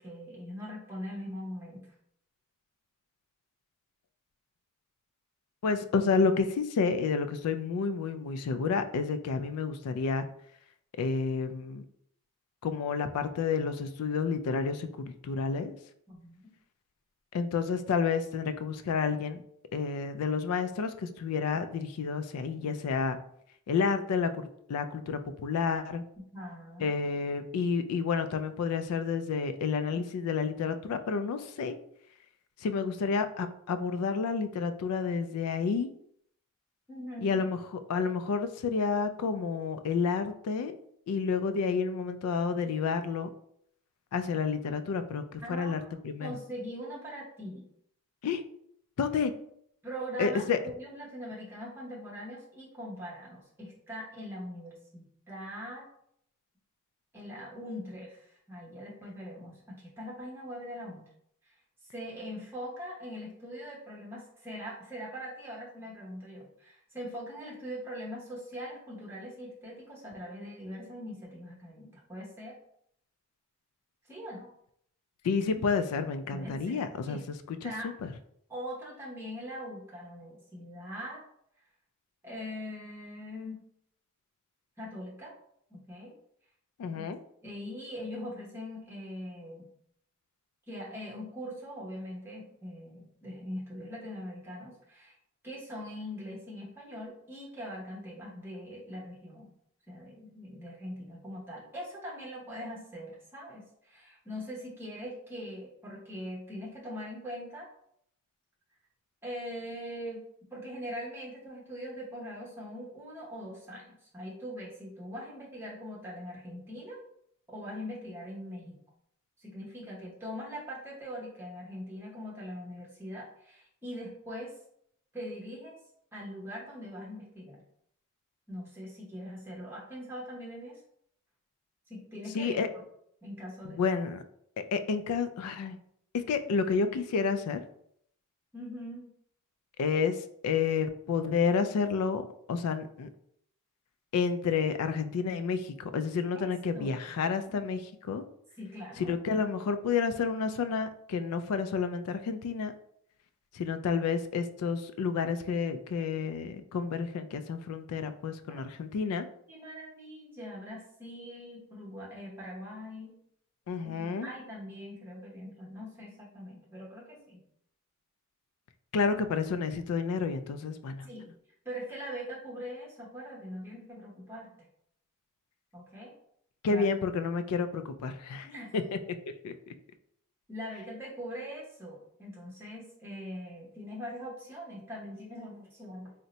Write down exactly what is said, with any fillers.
que ellos no responden en el mismo momento. Pues, o sea, lo que sí sé y de lo que estoy muy, muy, muy segura es de que a mí me gustaría em, como la parte de los estudios literarios y culturales. Entonces, tal vez tendré que buscar a alguien eh, de los maestros que estuviera dirigido hacia ahí, ya sea el arte, la, cul- la cultura popular, Ajá. eh, y, y bueno, también podría ser desde el análisis de la literatura, pero no sé si me gustaría a- abordar la literatura desde ahí y a Ujú. lo mejor, a lo mejor sería como el arte y luego de ahí en un momento dado derivarlo hacia la literatura, pero que fuera el arte Ah, primero. conseguí una para ti. ¡Eh! ¿Dónde? Eh, Programa de Este, Estudios Latinoamericanos Contemporáneos y Comparados. Está en la universidad, en la UNTREF. Ahí ya después veremos. Aquí está la página web de la UNTREF. Se enfoca en el estudio de problemas, será, será para ti, ahora me pregunto yo. Se enfoca en el estudio de problemas sociales, culturales y estéticos a través de diversas iniciativas académicas. ¿Puede ser? ¿Sí o no? sí, sí puede ser, me Puede encantaría, ser. o sea, se escucha Está súper. otro también en la UCA, la Universidad eh, Católica, ¿ok? Es- Ujú. Y ellos ofrecen eh, que, eh, un curso, obviamente, eh, de- en estudios latinoamericanos, que son en inglés y en español y que abarcan temas de la región, o sea, de, de- de Argentina como tal. Eso también lo puedes hacer, ¿sabes? No sé si quieres que, porque tienes que tomar en cuenta Eh, porque generalmente estos estudios de posgrado son uno o dos años. Ahí tú ves si tú vas a investigar como tal en Argentina o vas a investigar en México. Significa que tomas la parte teórica en Argentina como tal en la universidad y después te diriges al lugar donde vas a investigar. No sé si quieres hacerlo. ¿Has pensado también en eso? Si tienes que Sí, eh, hacerlo en caso de... bueno, e- e- en caso, es que lo que yo quisiera hacer Ujú. es eh, poder hacerlo, o sea, n- entre Argentina y México, es decir, no tener que Eso. viajar hasta México, Sí, sino claro. que a lo mejor pudiera ser una zona que no fuera solamente Argentina, sino tal vez estos lugares que, que convergen, que hacen frontera pues con Argentina. Qué maravilla. Brasil, Uruguay, eh, Paraguay, Ujú. Uruguay también creo que tiene, pues, no sé exactamente, pero creo que sí. Claro que para eso necesito dinero y entonces, bueno, Sí, pero es que la beca cubre eso, acuérdate, no tienes que preocuparte, ¿ok? qué La, bien porque no me quiero preocupar. la beca te cubre eso, entonces eh, tienes varias opciones, también tienes otra opción.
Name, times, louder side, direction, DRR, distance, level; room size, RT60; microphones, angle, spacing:
voice 1, 0.0-1.9 16.1-16.4 26.3-26.9 36.9-37.4 45.4-47.7 49.8-50.5 50.8-55.9 57.1-61.1 61.4-61.5 61.9-72.6 74.1-74.5 75.6-75.7 76.3-77.3 77.6-77.9 78.5-81.2 82.2-83.6 84.8-85.3 85.7-86.1 86.9-87.1 87.4-89.7 90.7-95.2 95.4-99.5 99.9-107.7 109.2-117.0 117.5-118.8 119.4-124.5 125.1-125.7 126.1-127.6 128.5-130.8 131.9-132.8 133.2-133.9 138.5-139.1 146.7-147.2 147.5-147.6 148.6-149.2 158.5-158.6 159.5-163.1 163.8-167.4 171.0-171.3 171.6-174.7 175.7-176.1 176.6-176.9 178.4-178.7 180.5-186.1, equal, 10° right, -5 dB, 0.9 m, -42 dB
voice 2, 5.6-10.3 11.0-11.8 12.6-15.8 17.3-19.4 19.7-23.2 23.7-26.0 26.8-31.8 32.6-35.9 37.2-37.6 37.9-40.7 41.1-43.3 44.1-46.4 48.2-48.4 49.0-49.3 50.2-50.6 75.2-77.2 77.5-77.7 78.0-78.1 86.8-87.2 132.3-132.7 133.6-134.2 134.7-135.8 136.1-137.6 139.8-140.2 140.4-142.2 142.5-143.1 144.1-148.2 149.0-152.7 153.5-159.3 163.7-164.3 168.9-171.1 176.6-178.5 178.7-179.0 179.4-179.7, left 5 dB, 80° left, 10 dB, 0.3 m, -30 dB
2.7 x 2.1 x 3.9 m, 0.70 s
head